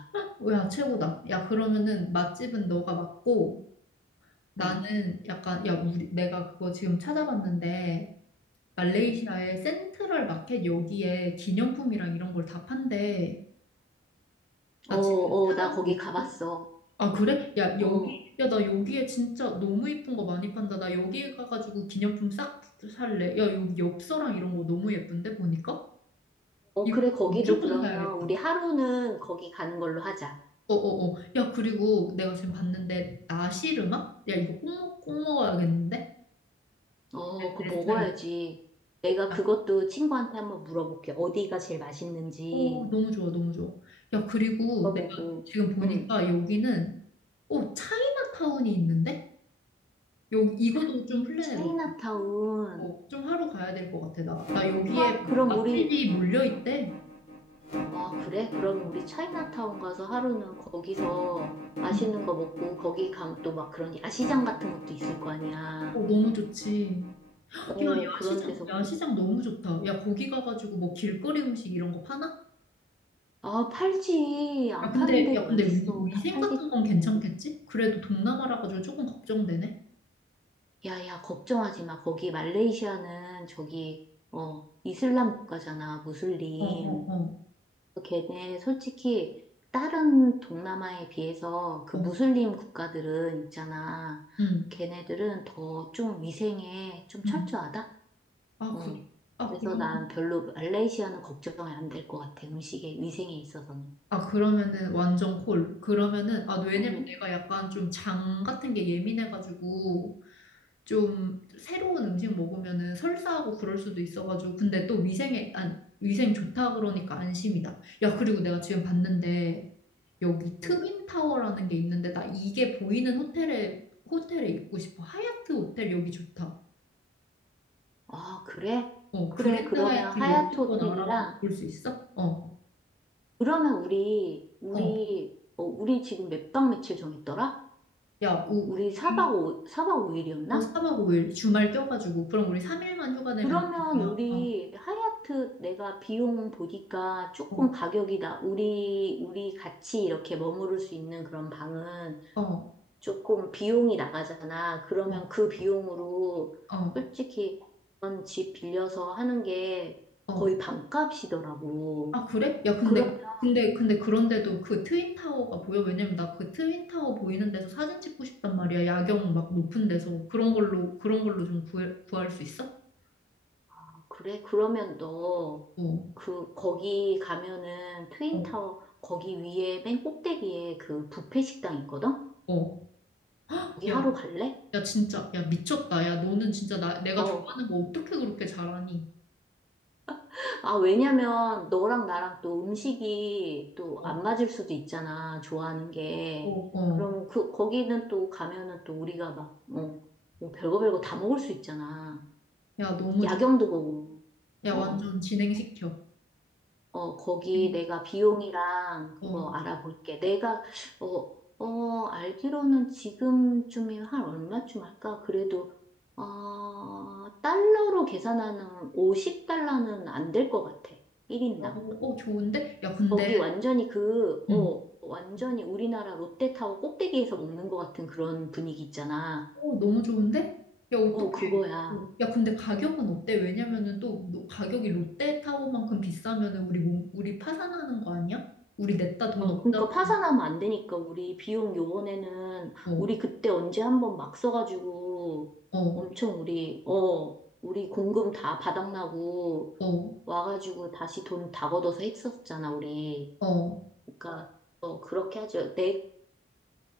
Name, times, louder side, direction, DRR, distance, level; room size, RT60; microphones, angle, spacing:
voice 1, 0.1-3.6 4.6-8.1 8.8-13.4 14.9-15.0 15.5-15.9 17.0-22.5 22.8-25.8 26.8-27.0 27.3-28.3 30.7-36.0 37.6-38.0 42.5-43.7 44.1-45.0 45.5-47.0 47.5-49.2 50.3-51.7 52.8-55.1 55.7-56.9 61.9-62.0 65.9-67.1 67.5-72.3 74.8-79.7 86.6-87.4 91.9-92.1 94.4-94.7 97.2-97.5 98.6-98.9 99.4-99.8 104.1-110.1 110.9-115.7 116.0-119.7 120.2-123.8 124.1-126.5 129.1-130.4 130.7-132.5 134.7-134.9 138.2-139.2 140.5-143.6 143.9-144.4 147.5-147.7 152.4-152.7 155.1-155.2 156.7-157.0 160.3-160.5 162.1-163.1 163.4-172.7 175.8-176.1 178.3-178.5 182.5-182.8 183.5-184.0 184.7-189.1 194.0-194.2 196.4-197.1 202.8-203.3 204.6-205.9 207.5-207.7 209.2-209.5 221.6-223.4 224.5-224.7 229.6-230.5 230.9-231.6 231.9-238.4 238.8-239.8 242.9-243.1 245.7-246.1 249.8-250.1 253.4-253.9, left 2 dB, 75° left, 5 dB, 0.7 m, -29 dB
voice 2, 14.9-16.6 17.8-18.1 26.8-30.3 37.1-38.6 39.0-42.8 44.8-45.4 45.8-46.0 51.1-52.9 55.0-55.9 57.9-61.5 61.8-66.0 67.7-68.7 73.4-75.6 75.9-76.1 76.3-76.6 77.0-77.1 80.8-84.0 84.3-87.0 88.0-89.3 89.7-94.2 94.8-97.9 98.7-99.0 99.5-103.9 106.8-107.1 120.6-120.8 128.1-128.9 129.4-131.3 133.4-135.3 135.6-137.6 138.7-140.6 143.4-152.2 153.0-156.5 156.9-157.5 158.0-160.0 160.4-162.1 162.9-163.4 173.7-175.6 176.2-178.7 179.0-182.2 183.8-184.6 187.2-187.6 190.1-196.5 197.0-200.0 200.4-202.2 203.2-204.2 204.7-205.0 206.9-211.2 211.6-215.7 216.2-221.0 221.3-221.8 223.1-224.8 225.0-229.5 231.1-232.0 239.4-245.5 246.0-247.3 247.6-249.7 250.3-253.3 254.2-254.5 254.8-256.0, equal, ahead, 3 dB, 0.3 m, -30 dB
sound 1, 54.4-67.3, equal, 35° left, 1.6 m, -37 dB
5.0 x 4.0 x 2.5 m, 0.62 s
head